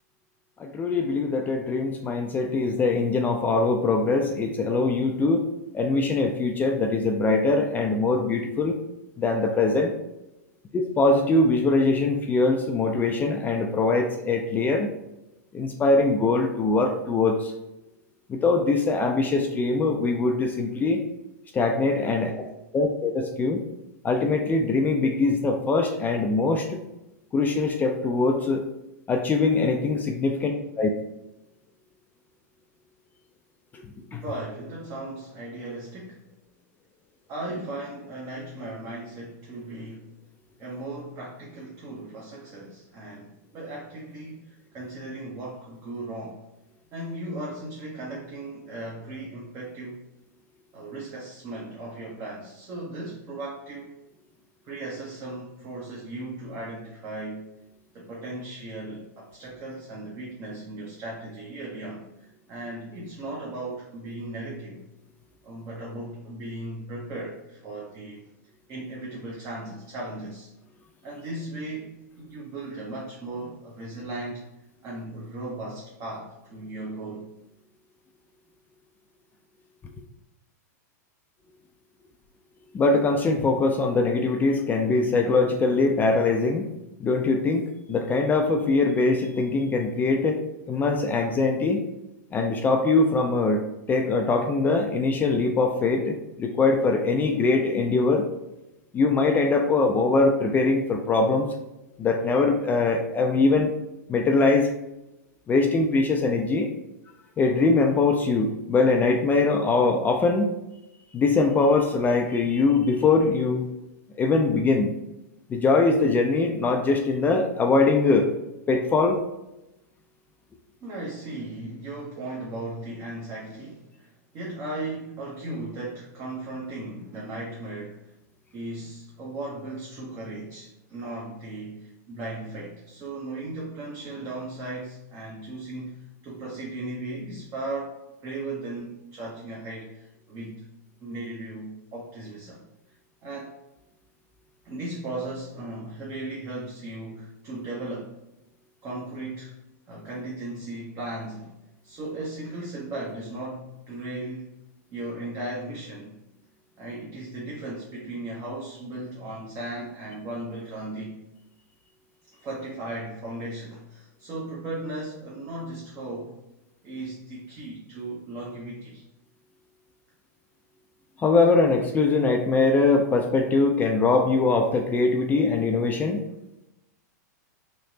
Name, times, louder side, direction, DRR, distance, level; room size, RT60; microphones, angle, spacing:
voice 1, 0.6-5.4 5.7-8.8 9.2-9.9 10.7-14.9 15.5-17.5 18.3-21.0 21.5-22.5 22.7-23.6 24.0-26.8 27.3-28.6 29.1-30.9 33.7-33.8 34.1-34.2 82.7-86.7 87.0-90.4 90.7-91.8 92.3-93.6 93.9-98.2 98.9-101.5 102.0-103.7 104.1-104.7 105.5-106.7 107.4-110.5 111.1-113.7 114.2-114.9 115.5-118.3 118.7-119.2 171.2-176.2, left 3 dB, 20° left, 3 dB, 0.3 m, -22 dB
voice 2, 34.1-36.2 37.3-40.1 40.6-46.4 46.9-50.0 50.7-53.9 54.6-57.5 57.9-64.8 65.4-68.2 68.7-70.5 71.0-74.4 74.8-77.3 120.8-124.1 124.3-128.1 128.5-140.6 141.0-142.7 143.2-143.5 144.6-148.1 148.8-149.5 149.9-151.5 151.8-154.5 154.9-156.1 156.8-161.2 162.4-166.4 166.8-169.0, right 2 dB, 35° right, -3 dB, 0.8 m, -36 dB
3.2 x 2.9 x 2.7 m, 0.93 s
hypercardioid pair, 120°, 10 cm